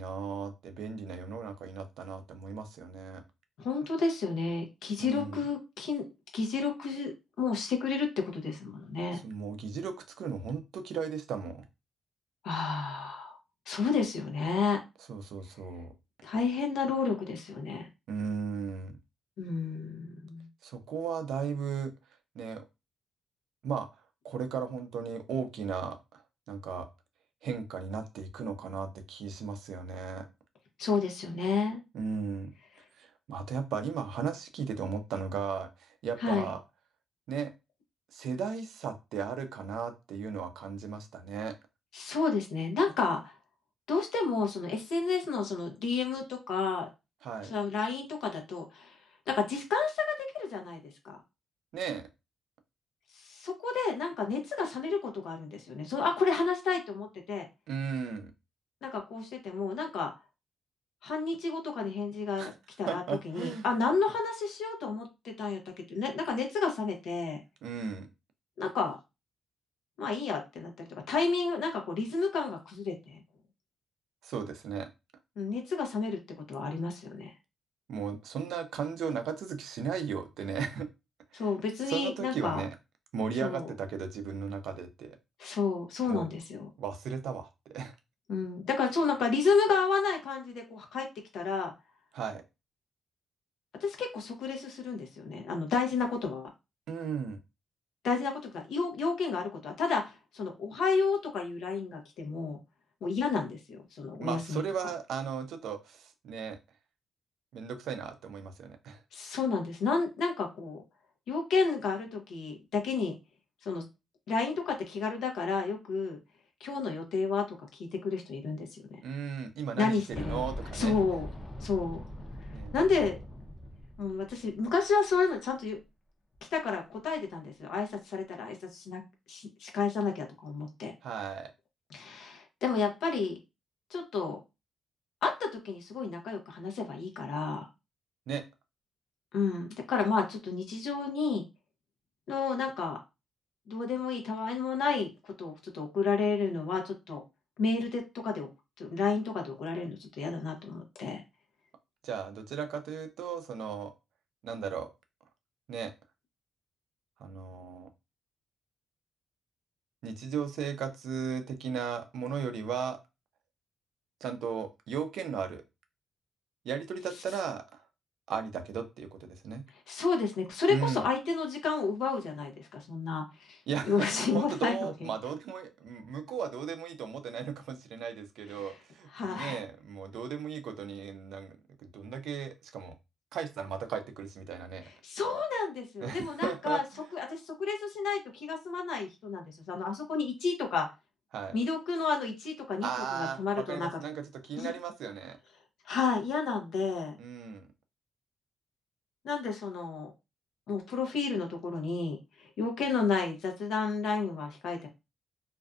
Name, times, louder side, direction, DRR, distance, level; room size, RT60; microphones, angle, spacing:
voice 1, 0.0-3.2 5.0-5.4 9.2-11.6 15.1-15.9 18.1-19.0 20.6-21.9 22.4-22.6 23.6-23.9 24.2-26.2 26.5-26.9 27.4-30.3 31.9-32.5 33.0-36.6 37.3-37.5 38.1-41.5 47.2-47.5 51.7-52.1 57.7-58.3 62.4-62.5 62.8-63.7 67.6-68.1 74.2-74.9 77.9-80.9 81.3-81.5 81.9-82.7 83.1-85.2 86.1-86.3 86.8-87.9 92.1-92.4 96.9-97.4 104.2-106.6 107.5-109.0 119.0-121.0 122.5-122.7 131.0-131.5 138.3-138.4 152.0-153.9 154.4-154.9 155.7-155.9 157.2-157.9 160.0-163.0 164.2-165.6 166.6-167.8 168.3-169.6 170.7-171.0 173.7-181.6 181.8-182.9 183.3-184.8 186.0-186.8 191.3-191.6 192.8-195.4 197.2-197.6, right 6 dB, 85° right, 8 dB, 0.4 m, -36 dB
voice 2, 3.6-6.0 6.3-9.2 12.4-13.4 13.7-14.8 16.2-17.9 19.4-20.5 30.8-31.8 36.2-36.5 41.9-43.3 43.9-46.9 47.5-49.0 49.3-51.2 53.2-57.4 58.8-60.1 61.0-62.5 62.8-65.6 65.9-67.4 68.6-69.0 70.0-70.7 71.1-73.2 75.4-76.2 76.5-77.3 81.3-82.6 83.4-83.7 85.4-86.7 88.3-91.1 91.3-91.7 93.8-96.5 98.0-102.6 103.0-104.6 109.1-110.8 111.3-113.1 113.7-113.8 114.3-116.2 116.6-117.5 117.7-118.7 119.8-120.4 120.7-121.3 121.6-122.0 122.7-123.2 124.0-125.8 126.5-129.0 129.3-130.9 131.9-133.4 133.9-134.4 135.2-137.7 139.3-141.4 142.3-143.0 143.7-147.2 147.6-148.5 148.8-151.2 169.9-173.6 173.9-174.9 178.6-178.7 179.1-179.6 185.0-186.8 187.1-190.9 191.5-193.9 194.6-194.7 195.9-197.1 199.2-200.1 200.7-204.9, left 4 dB, 90° left, 3 dB, 0.6 m, -31 dB
Boom, 120.1-124.9 125.1-125.2 126.3-126.4, left 1 dB, 35° left, 0.6 m, -42 dB
2.5 x 2.3 x 2.3 m, 0.25 s
cardioid pair, 90°, 0 cm